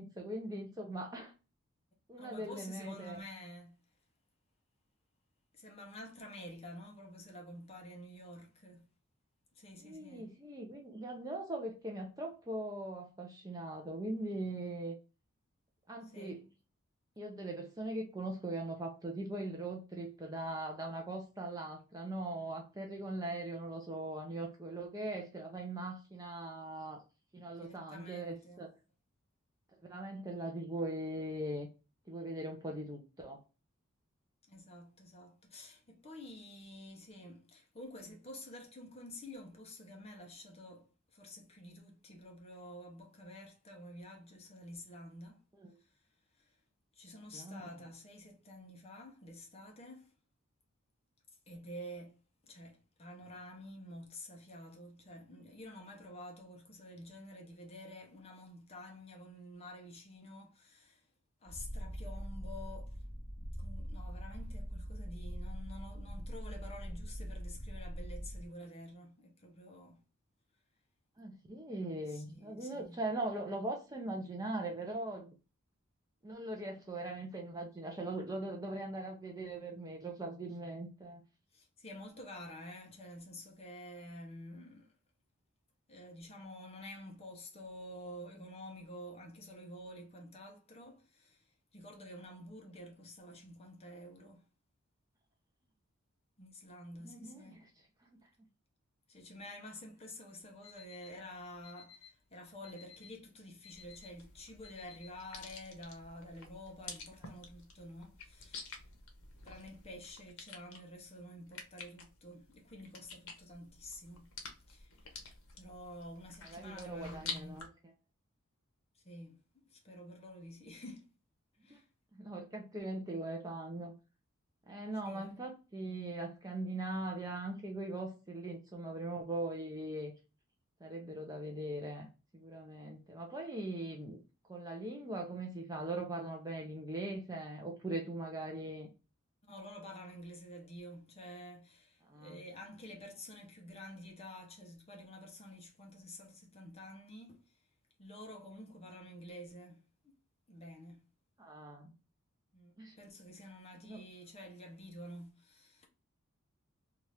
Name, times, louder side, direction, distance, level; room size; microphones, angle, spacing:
voice 1, 0.0-1.3 2.1-3.2 9.8-14.9 15.9-16.4 17.2-27.0 27.3-28.7 29.9-31.7 32.1-33.4 45.6-45.7 47.3-47.6 71.2-75.3 76.2-81.2 97.0-97.7 98.0-98.2 116.5-117.7 121.7-121.8 122.1-123.9 124.7-130.1 130.8-132.1 132.3-134.2 134.5-138.9 142.0-142.4 151.4-151.9 152.8-153.0 153.9-154.0, right 2 dB, 15° right, 0.5 m, -40 dB
voice 2, 2.2-3.8 5.5-8.9 9.6-10.3 16.0-16.4 27.6-28.6 34.5-45.4 45.8-46.0 46.4-46.6 47.0-50.1 51.5-52.2 52.4-61.1 61.4-63.0 63.6-70.0 72.1-73.0 81.5-84.9 85.9-94.5 96.4-97.6 99.1-108.8 109.4-114.3 114.7-115.1 115.6-117.6 118.9-121.1 121.6-121.9 125.0-125.3 139.5-147.6 148.0-150.1 150.5-151.0 152.5-155.9, left 1 dB, 25° left, 0.7 m, -50 dB
Purr, 61.5-68.5, equal, 5° left, 1.1 m, -42 dB
Alarm, 100.4-105.4, left 7 dB, 60° left, 1.2 m, -59 dB
sound 1, 103.7-117.7, left 4 dB, 85° left, 0.8 m, -49 dB
2.8 x 2.4 x 3.2 m
head